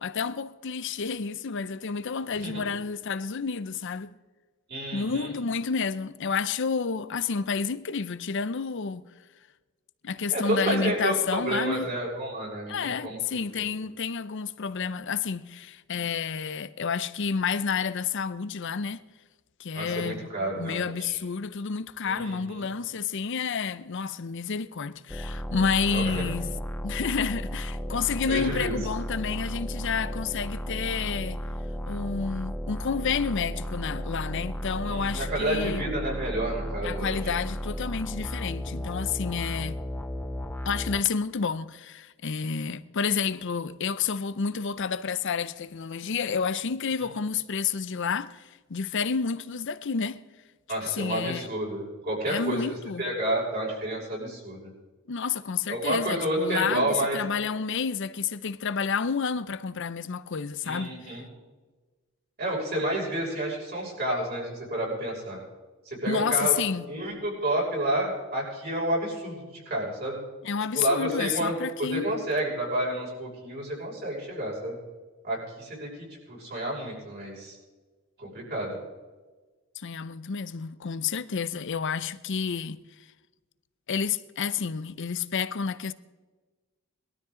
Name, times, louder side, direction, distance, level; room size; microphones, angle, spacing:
voice 1, 0.0-4.1 4.9-9.1 10.0-11.9 12.7-19.0 19.6-20.3 20.6-26.5 26.8-31.4 31.9-35.8 36.8-39.8 40.7-50.2 50.8-51.5 52.3-53.1 55.1-61.2 66.1-66.9 70.4-72.3 79.7-82.8 83.9-85.9, left 6 dB, 55° left, 0.6 m, -30 dB
voice 2, 4.7-5.3 10.3-13.2 13.5-13.6 19.7-21.2 22.0-22.7 25.9-26.2 28.3-28.7 34.8-37.3 47.0-47.1 50.7-52.6 53.0-54.7 55.7-57.2 60.6-61.2 62.4-65.4 65.9-66.6 66.9-70.2 70.7-74.8 75.2-75.9 76.3-77.6 78.2-78.8, right 1 dB, 45° right, 6.0 m, -30 dB
sound 1, 25.1-41.0, equal, 10° left, 0.4 m, -34 dB
21.5 x 13.0 x 3.8 m
head